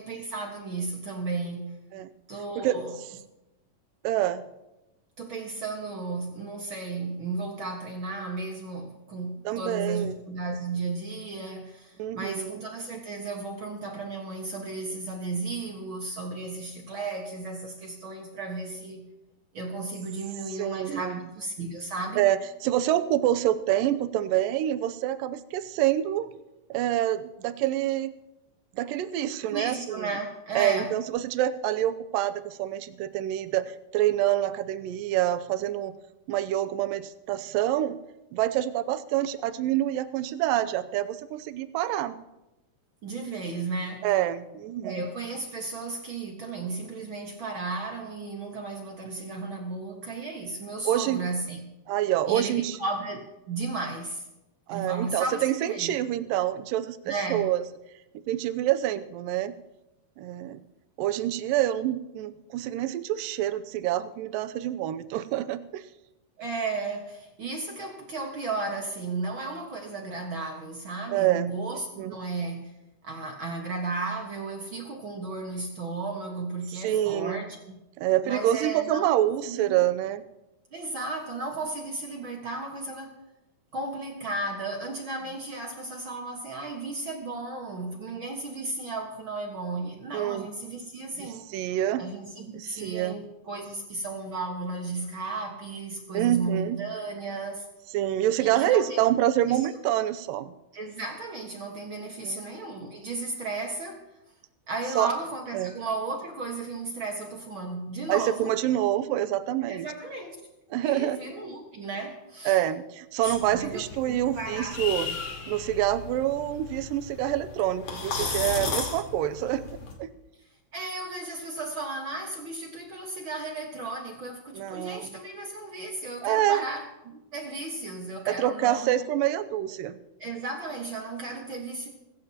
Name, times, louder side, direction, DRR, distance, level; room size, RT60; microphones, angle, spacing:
voice 1, 0.0-1.8 2.3-3.0 5.2-19.0 19.5-22.3 29.5-30.9 43.0-44.1 44.7-51.6 52.3-54.3 54.7-56.0 57.0-57.5 66.4-72.7 73.0-77.8 78.2-79.1 79.4-79.8 80.7-83.2 83.7-91.5 92.0-97.7 98.4-99.0 99.4-99.7 100.7-104.0 104.7-108.5 109.7-110.4 110.8-112.6 113.5-115.2 120.7-129.0 130.2-131.9, right 3 dB, 50° right, 1 dB, 1.6 m, -34 dB
voice 2, 4.0-4.4 9.5-10.1 12.0-12.6 20.6-21.2 22.2-26.3 26.7-28.1 28.8-30.1 30.6-33.6 33.9-35.9 36.3-38.0 38.3-42.2 44.0-45.0 50.9-51.2 51.9-52.8 54.7-57.6 58.3-59.5 60.2-60.6 61.0-65.8 71.1-71.5 72.0-72.2 76.8-77.4 78.0-80.2 90.1-90.5 91.2-92.1 92.5-93.2 96.1-96.8 97.9-100.5 102.2-102.4 105.0-105.1 105.5-105.7 108.1-109.9 110.7-111.2 112.5-115.1 115.5-119.6 120.0-120.1 124.6-125.1 126.2-126.7 128.3-130.0, right 13 dB, 80° right, 11 dB, 2.3 m, -26 dB
sound 1, 113.2-119.9, left 4 dB, 45° left, 3.1 m, -35 dB
24.5 x 14.0 x 2.9 m, 0.96 s
omnidirectional pair, 4.1 m